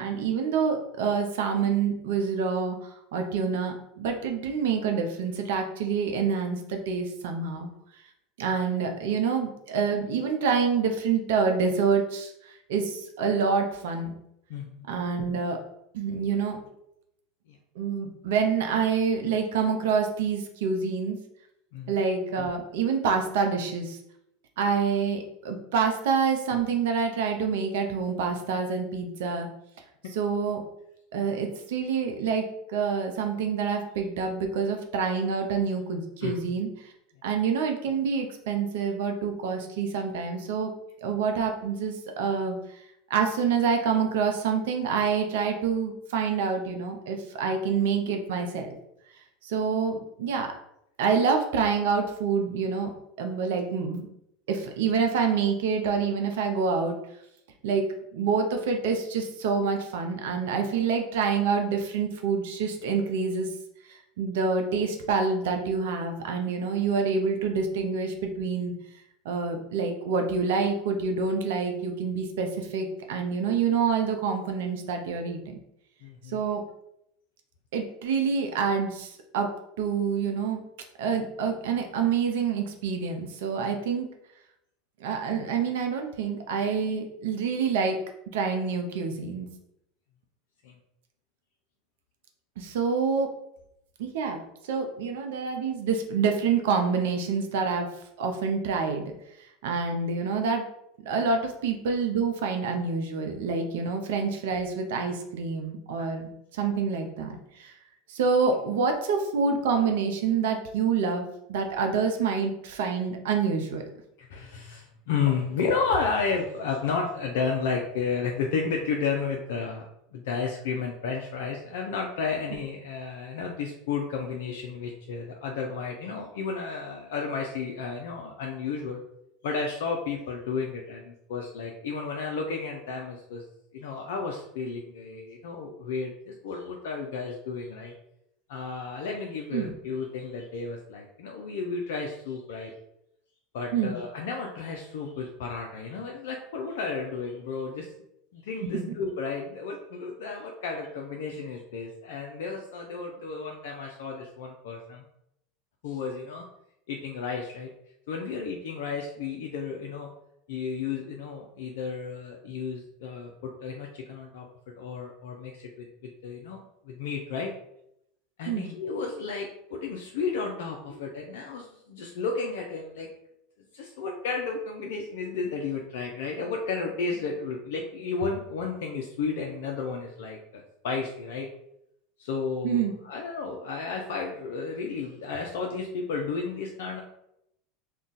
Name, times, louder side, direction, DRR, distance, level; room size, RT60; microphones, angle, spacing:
voice 1, 0.0-7.7 8.4-12.3 12.7-14.1 14.9-15.6 15.9-16.6 17.8-21.2 21.9-24.0 24.6-29.5 30.1-30.6 31.1-36.7 37.2-40.7 41.0-42.6 43.1-48.8 49.4-50.5 51.0-54.1 54.5-57.0 57.6-57.8 58.1-63.5 64.2-68.7 69.3-75.6 76.3-76.6 77.7-80.6 81.0-84.1 85.0-88.0 88.3-89.5 92.6-93.3 94.0-94.4 94.7-97.9 98.2-99.0 99.6-100.7 101.0-106.3 106.6-107.3 107.6-107.7 108.1-113.8 139.5-139.7 143.7-144.0 148.7-148.9 168.5-168.7 182.6-183.0, right 5 dB, 75° right, 4 dB, 0.5 m, -27 dB
voice 2, 14.5-14.9 17.5-17.6 21.7-22.0 22.4-22.5 36.2-36.5 76.0-76.4 90.6-90.8 106.0-106.1 108.4-108.6 114.2-129.0 129.4-133.4 133.7-138.0 138.5-142.7 143.5-147.9 148.3-155.0 155.8-156.4 156.9-157.7 158.1-160.1 160.5-164.5 164.8-167.5 168.4-173.1 173.7-181.5 182.2-187.0, left 5 dB, 75° left, 1 dB, 0.4 m, -32 dB
2.4 x 2.2 x 3.8 m, 0.79 s
hypercardioid pair, 85°, 0 cm